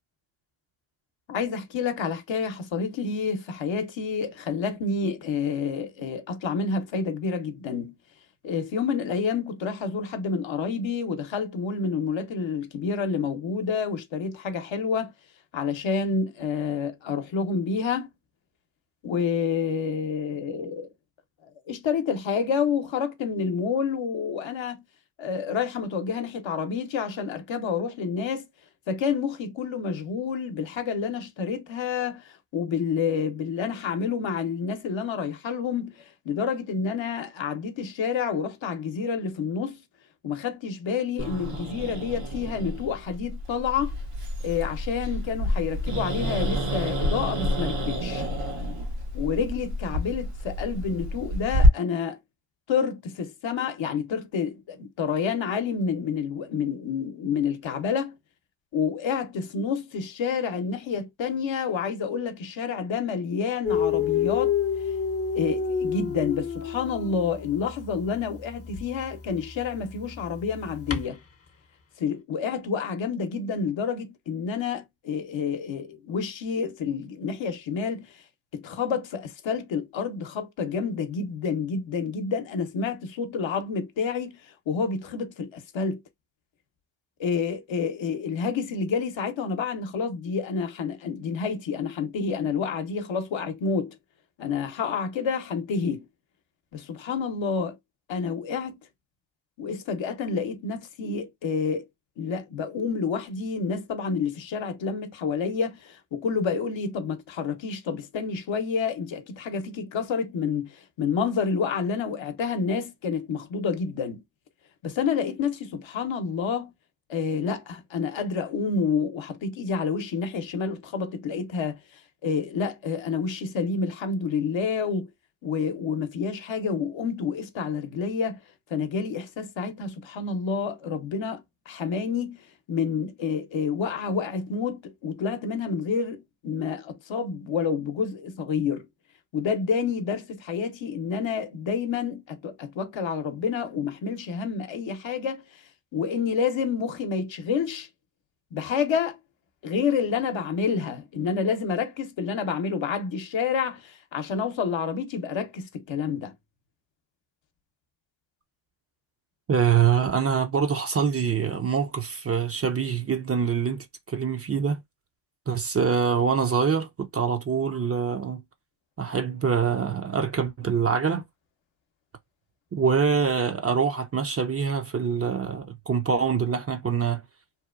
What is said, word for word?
عايزة أحكي لك على حكاية حصلت لي في حياتي خلّتني آآ آآ أطلع منها بفايدة كبيرة جدًا. آآ في يوم من الأيام كنت رايحة أزور حد من قرايبي، ودخلت مول من المولات الكبيرة اللي موجودة، واشتريت حاجة حلوة علشان آآ أروح لهم بيها، واشتريت الحاجة وخرجت من المول وأنا آآ رايحة متوجهة ناحية عربيتي عشان أركبها وأروح للناس، فكان مُخّي كُلّه مشغول بالحاجة اللي أنا اشتريتها وبال باللي أنا هاعمله مع الناس اللي أنا رايحة لهم، لدرجة إن أنا عدّيت الشارع ورُحت على الجزيرة اللي في النُص وما خدتش بالي إن الجزيرة ديّة فيها نتوء حديد طالعة آآ عشان كانوا هيركّبوا عليها لسه إضاءة بس ما ركبتش. ورجلي اتكعبلت في قلب النتوء ده، أنا طِرت في السما، يعني طِرت طريان عالي من ال من الو من من الكعبلة، ووقعت في نُص الشارع الناحية التانية، وعايزة أقول لك الشارع ده مليان عربيات آآ جدًا، بس سبحان الله اللحظة اللي أنا وقعت فيها كان الشارع ما فيهوش عربية معدية. س وقعت وقعة جامدة جدًا لدرجة إن أنا آآ آآ آآ وشّي في الج الناحية الشمال اتخبط في أسفلت الأرض خبطة جامدة جدًا، جدًا، جدًا، أنا سمعت صوت العضم بتاعي وهو بيتخبط في الأسفلت. آآ آآ آآ الهاجس اللي جالي ساعتها وأنا باعي إن خلاص دي أنا حن دي نهايتي، أنا هانتهي، أنا الوقعة دي خلاص وقعة موت، أنا هاقع كده هانتهي. بس سبحان الله أنا وقعت وإذ فجأةً لقيت نفسي آآ لأ باقوم لوحدي، الناس طبعًا اللي في الشارع اتلمِّت حواليّا وكُلّه بقى يقول لي: "طب ما تتحركيش، طب استني شوية، أنتِ أكيد حاجة فيكِ اتكسرت." من من منظر الوقعة اللي أنا وقعتها، الناس كانت مخضوضة جدًا. بس أنا لقيت نفسي سبحان الله آآ لأ، أنا قادرة أقوم و وحطيت إيدي على وشّي الناحية الشمال واتخبطت لقيتها آآ لأ، آه، أنا وشّي سليم الحمد لله و و وما فيهاش حاجة، وقُمت وقفت على رجليّا، فأنا جالي إحساس ساعتها سبحان الله ربنا حماني من آآ آآ وقعة وقعة موت، وطلعت منها من غير ما أتصاب ولو بجزء صغير. وده ادّاني درس في حياتي إن أنا دايمًا أت أتوكّل على ربنا وما احملش هَم أي حاجة، وإني لازم مُخّي ما يتشغلش بحاجة غير اللي أنا باعملها، إن أنا لازم أركّز في اللي أنا باعمله، باعدّي الشارع عشان أوصل لعربيتي يبقى أركّز في الكلام ده. آه، أنا برضو حصل لي موقف آه، شبيه جدا للي أنت بتتكلمي فيه ده. بس آه، وأنا صغير كنت على طول آه، أحب آه، أركب بالعجلة وأروح أتمشى بيها في الكومباوند اللي احنا كنا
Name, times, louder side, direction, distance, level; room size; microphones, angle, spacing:
voice 1, 1.3-7.9 8.4-15.1 15.5-18.1 19.0-20.9 21.7-24.8 25.2-28.5 28.9-39.8 40.2-43.9 44.4-48.2 49.1-52.2 52.7-58.2 58.7-64.6 65.3-71.2 72.0-78.2 78.5-84.4 84.7-86.0 87.2-94.0 94.4-96.1 96.7-97.8 98.1-98.8 99.6-101.8 102.2-114.2 114.8-116.7 117.1-121.8 122.2-125.1 125.4-128.4 128.7-132.4 132.7-138.9 139.3-145.4 145.9-147.9 148.5-149.2 149.6-156.3, left 5 dB, 65° left, 0.7 m, -29 dB
Growling, 41.2-51.7, equal, 85° right, 1.1 m, -28 dB
Dog, 63.6-67.6 68.7-68.8 70.9-71.0, left 7 dB, 30° left, 0.6 m, -27 dB
voice 2, 159.5-164.8 165.5-168.4 169.0-171.2 172.7-177.2, right 6 dB, 30° right, 0.5 m, -25 dB
2.8 x 2.2 x 2.4 m
supercardioid pair, 50°, 49 cm